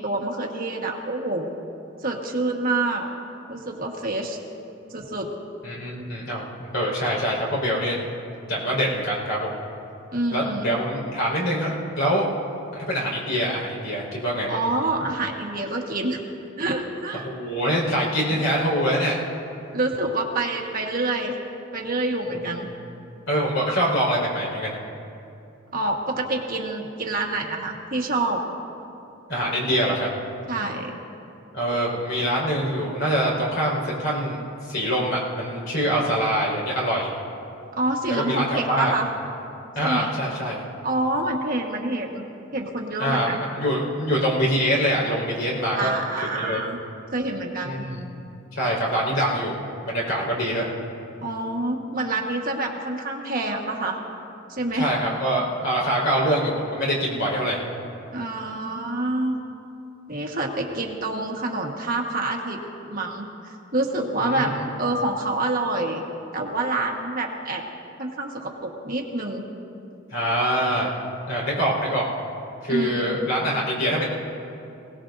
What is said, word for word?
ตัวมะเขือเทศอ่ะโอ้โหสดชื่นมากรู้สึกว่าเฟรชสุดอืมอืมเอาเออใช่ใช่ทัพเปอร์เบลนี่จัดว่าเด่นเหมือนกันครับผมๆอืแล้วเดี๋ยวผมมถามนิดนึงครับแล้วถ้าเป็นอาหารอินเดียอาหารอินเดียคิดว่าไงอ๋อบ้างอาหารอินเดียก็กิน โอ้โหเนี่ยสายกินนี่แท้ทรูเลยเนี่ยรู้สึกว่าไปไปเรื่อยไปเรื่อยอยู่เหมือนกันเออผมก็ชอบลองอะไรใหม่ๆเหมือนกันอ๋อปกติกินกินร้านไหนนะคะที่ชอบอาหารอินเดียเหรอครับใช่เออผมมีร้านหนึ่งอยู่น่าจะตรงข้ามเซ็นทรัลสีลมอ่ะมันชื่ออัลซาลายอย่างเงี้ยอร่อยอ๋อสีแล้วก็มีลมคอมร้านแถวบ้านเพล็กซ์ปะคะอ่าใช่ไหมใช่ใช่ อ๋อเหมือนเห็นมันเห็นเห็นคนเยอะอ่าเหมือนกันอยู่อยู่ตรง บี ที เอส เอสเลยอ่ะลง บี ที เอส มาอ่าก็อ่าถึงอ่าเลยเคยเห็นเหมือนกันอืมใช่ครับร้านนี้ดังอยู่บรรยากาศก็ดีด้วยอ๋อเหมือนร้านนี้จะแบบค่อนข้างแพงนะคะใช่ไหมใช่ครับก็ราคาก็เอาเรื่องอยู่ก็ไม่ได้กินบ่อยเท่าไหร่อ๋อนี่เคยไปกินตรงถนนท่าพระอาทิตย์มั้งรู้สึกว่าอืแบบเอมอของเขาอร่อยแต่ว่าร้านแบบแอบค่อนข้างสกปรกนิดนึงอ่าเออได้กรอบได้กรอบคืออืมร้านอาหารอินเดียถ้าเป็น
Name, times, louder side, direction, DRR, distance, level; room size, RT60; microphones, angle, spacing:
voice 1, 0.0-1.5 2.0-3.1 3.5-4.4 4.9-5.3 10.1-10.7 14.5-16.2 16.6-17.3 18.2-18.4 19.7-21.4 21.7-22.7 25.7-28.4 30.5-31.0 37.8-39.1 39.7-40.1 40.8-42.2 42.5-43.5 45.8-46.8 47.1-47.8 51.2-54.0 54.5-54.9 58.1-59.3 60.1-62.6 62.8-64.5 64.8-66.0 66.3-67.6 68.0-69.4 72.7-73.0, right 2 dB, 40° right, 0 dB, 1.5 m, -27 dB
voice 2, 5.6-8.0 8.5-9.6 10.3-12.3 12.7-14.6 17.1-19.2 23.3-24.8 29.3-30.1 31.5-34.4 34.7-37.1 38.1-38.9 39.7-40.7 43.0-45.9 46.3-46.6 47.6-48.0 48.5-49.6 49.8-50.6 54.7-57.6 64.2-64.6 70.1-70.9 71.3-72.1 72.6-74.1, equal, 65° left, -5 dB, 4.6 m, -24 dB
27.0 x 18.5 x 2.7 m, 2.7 s
head